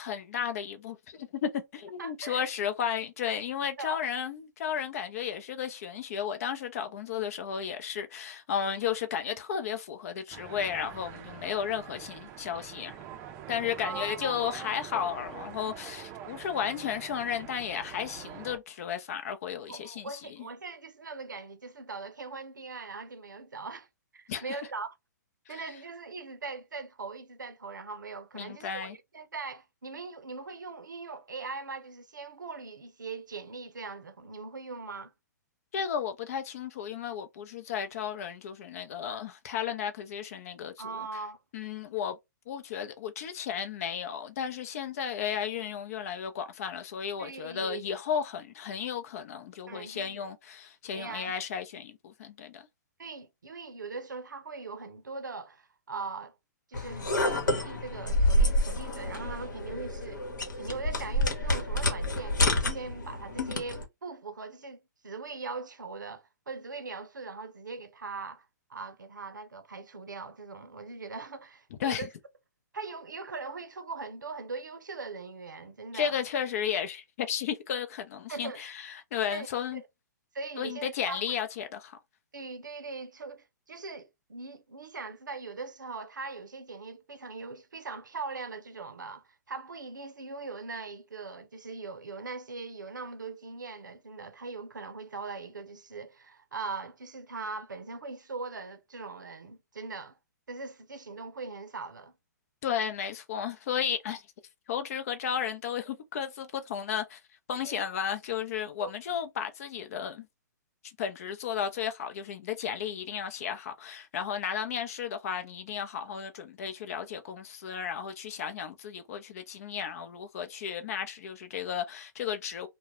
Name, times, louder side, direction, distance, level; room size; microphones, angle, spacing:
voice 1, 0.0-13.0 13.5-20.2 24.3-24.4 25.5-25.7 28.3-29.0 35.7-41.0 41.5-42.2 42.5-52.6 71.7-72.1 75.9-79.8 80.6-82.0 102.6-104.2 104.7-107.2 107.5-110.3 111.0-122.7, left 8 dB, 50° left, 0.6 m, -34 dB
voice 2, 2.0-2.5 3.8-4.0 13.8-14.6 19.7-23.9 24.1-24.9 25.5-35.1 40.8-41.4 47.2-47.9 49.7-50.3 50.9-51.3 53.0-56.3 56.7-60.2 60.6-72.1 72.7-76.2 78.3-78.7 79.3-79.5 79.7-79.8 80.3-81.2 82.3-100.2 100.5-102.1 107.5-107.8 108.8-108.9, right 4 dB, 90° right, 0.5 m, -41 dB
sound 1, 10.3-18.6, right 9 dB, 25° right, 0.4 m, -45 dB
sound 2, 56.7-63.8, left 1 dB, 80° left, 1.0 m, -28 dB
2.3 x 2.1 x 3.0 m
hypercardioid pair, 125°, 10 cm